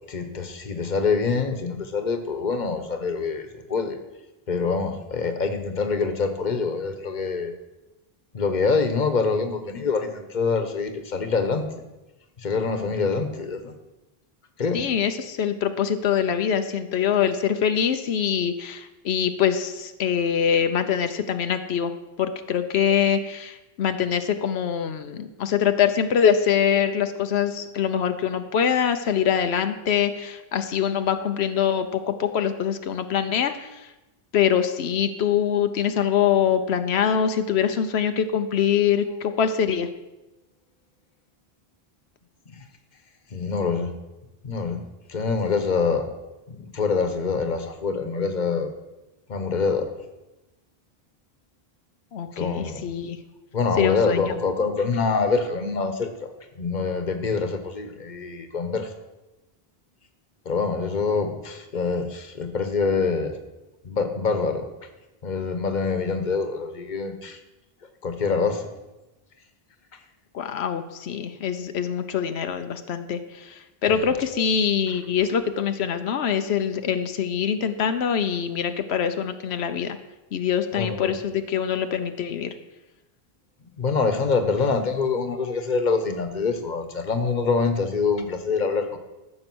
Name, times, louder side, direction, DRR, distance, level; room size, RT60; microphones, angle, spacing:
voice 1, 0.1-4.0 4.5-7.5 8.3-11.6 12.4-13.7 14.6-14.8 43.3-43.9 44.4-44.8 45.1-46.1 46.5-48.7 49.3-49.9 52.4-52.8 53.5-56.3 56.6-58.9 60.4-63.3 63.8-64.7 65.2-67.4 68.0-68.7 80.7-81.1 83.8-89.0, left 4 dB, 45° left, 7 dB, 1.2 m, -25 dB
voice 2, 14.7-21.9 22.2-33.8 34.3-39.9 52.1-53.2 53.8-54.4 70.3-80.0 80.3-82.5, left 8 dB, 90° left, 8 dB, 1.0 m, -24 dB
14.0 x 6.5 x 6.1 m, 1.0 s
omnidirectional pair, 1.0 m